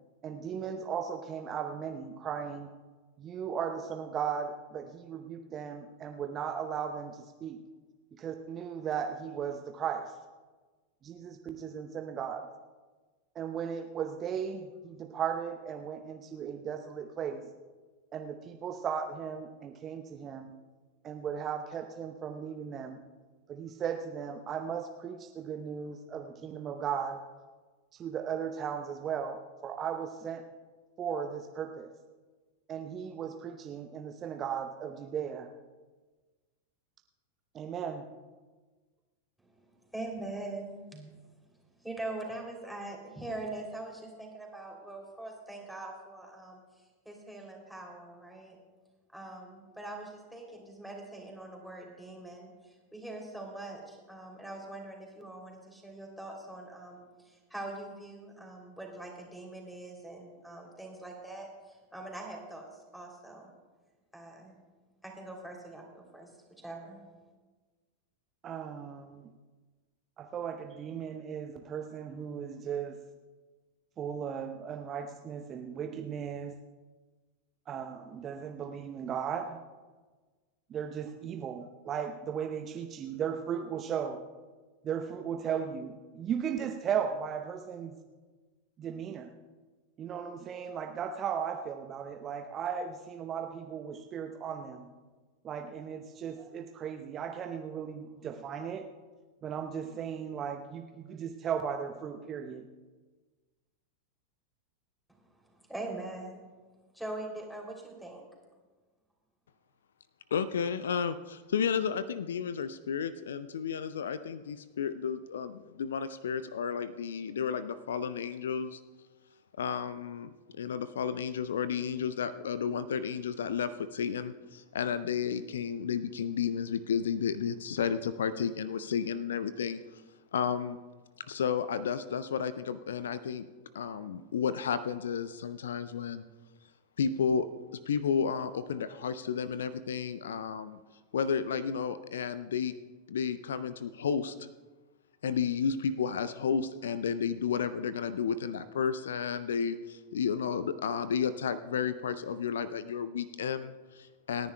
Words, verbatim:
And demons also came out of many, crying, "You are the Son of God." But he rebuked them and would not allow them to speak, because he knew that he was the Christ. Jesus preaches in synagogues. And when it was day, he departed and went into a desolate place. And the people sought him and came to him and would have kept him from leaving them. But he said to them, "I must preach the good news of the kingdom of God to the other towns as well, for I was sent for this purpose." And he was preaching in the synagogues of Judea. Amen. Amen. You know, when I was uh, hearing this, I was just thinking about, well, first, thank God for um, his healing power, right? Um, but I was just thinking, just meditating on the word demon. We hear it so much, um, and I was wondering if you all wanted to share your thoughts on um, how you view um, what like a demon is and um, things like that. Um, and I have thoughts also. Uh, I can go first, or y'all can go first, whichever. Um, I feel like a demon is a person who is just full of unrighteousness and wickedness, um, doesn't believe in God. They're just evil, like the way they treat you. Their fruit will show. Their fruit will tell you. You can just tell by a person's demeanor. You know what I'm saying? Like, that's how I feel about it. Like, I've seen a lot of people with spirits on them. Like, and it's just, it's crazy. I can't even really define it, but I'm just saying, like, you, you could just tell by their fruit, period. Amen. Joey, uh, what you think? Okay. Um, to be honest, I think demons are spirits, and to be honest, I think these spirit, the uh, demonic spirits are like the, they were like the fallen angels. Um, you know, the fallen angels, or the angels that, uh, the one-third angels that left with Satan, and then they came, they became demons because they, they, they decided to partake in with Satan and everything. Um, so I, that's that's what I think of, and I think um, what happens is sometimes when people people uh, open their hearts to them and everything, um, whether like you know, and they they come into host. And they use people as hosts, and then they do whatever they're gonna do within that person. They, you know, uh, they attack very parts of your life that you're weak in, and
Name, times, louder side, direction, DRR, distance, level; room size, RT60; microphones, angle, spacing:
voice 1, 0.2-2.7 3.2-7.6 8.1-10.1 11.0-12.5 13.3-17.5 18.1-20.5 21.0-23.0 23.5-27.2 27.9-30.4 31.0-31.9 32.7-35.5 37.5-38.1 68.4-69.3 70.2-73.0 74.0-76.6 77.7-79.6 80.7-84.2 84.8-88.0 88.8-89.3 90.0-94.9 95.4-98.9 99.4-102.6, right 7 dB, 25° right, 5 dB, 0.7 m, -36 dB
voice 2, 39.4-41.1 41.7-46.6 47.0-48.6 49.1-62.7 62.9-63.5 64.1-64.5 65.0-66.3 66.6-67.0 105.4-106.4 106.9-108.2, right 2 dB, ahead, -1 dB, 2.9 m, -43 dB
voice 3, 110.3-118.8 119.6-130.0 130.3-130.8 131.2-133.5 133.7-136.2 137.0-137.5 137.9-140.8 141.1-142.7 143.1-144.5 145.2-154.5, left 7 dB, 65° left, 15 dB, 0.4 m, -32 dB
28.5 x 10.5 x 2.2 m, 1.3 s
figure-of-eight pair, 90°, 0 cm